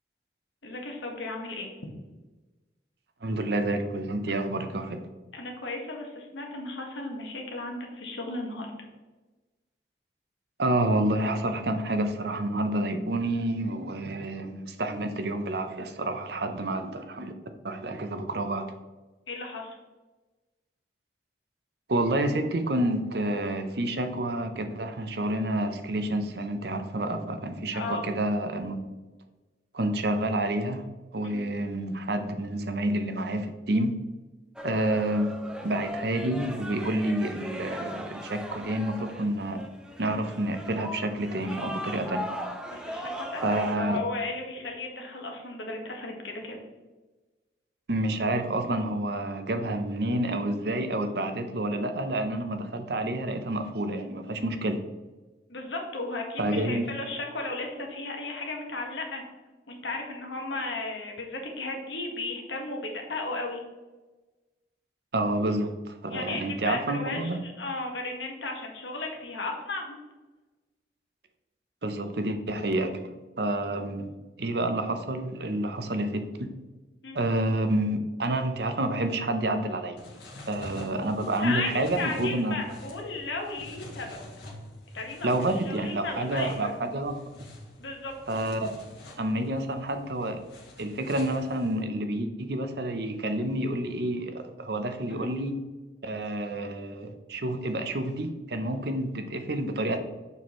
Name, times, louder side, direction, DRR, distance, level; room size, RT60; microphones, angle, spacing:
voice 1, 0.6-1.7 5.3-8.7 19.3-19.7 27.7-28.0 31.2-31.5 42.7-46.6 55.5-59.2 59.7-63.6 66.1-70.0 77.0-77.2 81.4-84.2 84.9-86.7 87.8-88.1 95.1-95.3, left 3 dB, 80° left, 2 dB, 1.5 m, -35 dB
voice 2, 3.2-5.0 10.6-17.3 17.6-18.7 21.9-28.8 29.7-30.8 31.1-33.9 34.6-35.3 35.6-39.7 40.0-42.3 43.4-44.0 47.9-54.8 56.4-56.9 65.1-67.4 71.8-73.0 73.4-74.1 74.4-76.5 77.1-80.0 80.5-82.6 85.2-87.1 88.3-88.7 89.2-90.4 90.8-95.5 96.0-100.0, right 1 dB, 60° right, 7 dB, 0.7 m, -29 dB
sound 1, 34.6-43.8, equal, 5° right, 0.6 m, -38 dB
sound 2, 80.0-91.8, left 1 dB, 60° left, 2.3 m, -47 dB
6.8 x 6.3 x 3.1 m, 1.2 s
head